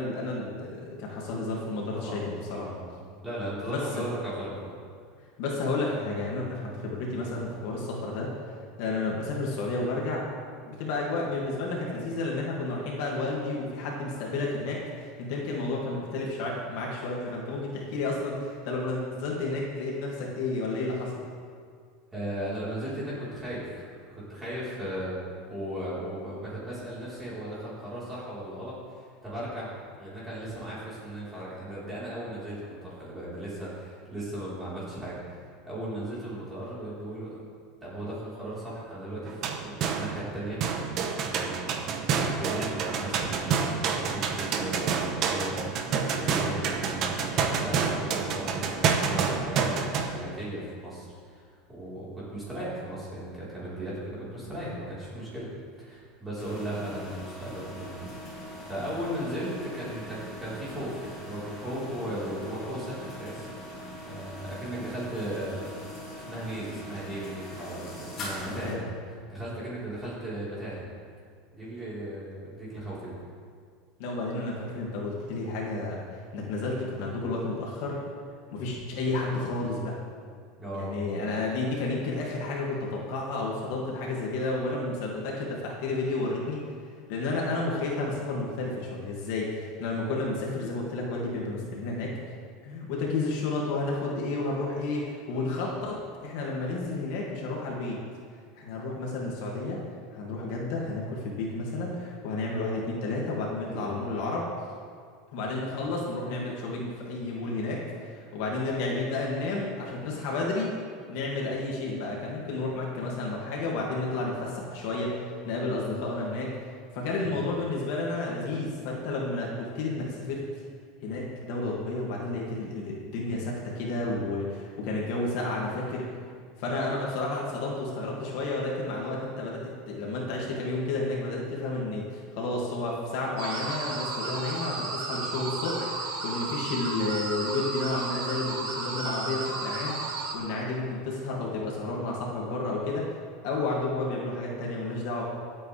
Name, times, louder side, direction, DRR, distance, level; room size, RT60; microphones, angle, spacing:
voice 1, 0.0-2.7 3.7-4.0 5.4-10.2 10.6-21.1 68.5-68.9 74.0-78.0 78.5-80.0 80.7-86.6 87.1-92.1 92.6-98.0 98.5-99.8 100.1-104.5 105.3-110.8 111.1-116.5 116.9-120.4 121.0-126.1 126.6-143.1 143.4-145.2, left 2 dB, 55° left, -3 dB, 2.3 m, -31 dB
voice 2, 2.0-4.8 22.1-25.2 25.5-35.4 35.7-37.4 37.8-40.6 41.2-51.4 51.7-55.5 55.8-58.0 58.3-63.5 64.0-65.8 66.1-68.8 69.3-70.8 71.5-73.1 80.6-81.0 103.6-104.0 117.2-117.5, right 1 dB, 10° right, -9 dB, 4.1 m, -36 dB
sound 1, 39.3-40.4 40.6-50.1, right 6 dB, 35° right, 0.9 m, -28 dB
sound 2, 56.4-68.7, left 1 dB, 25° left, 3.8 m, -42 dB
sound 3, 133.4-140.3, right 3 dB, 55° right, 2.3 m, -33 dB
25.0 x 8.7 x 3.4 m, 2.1 s
supercardioid pair, 175°, 0 cm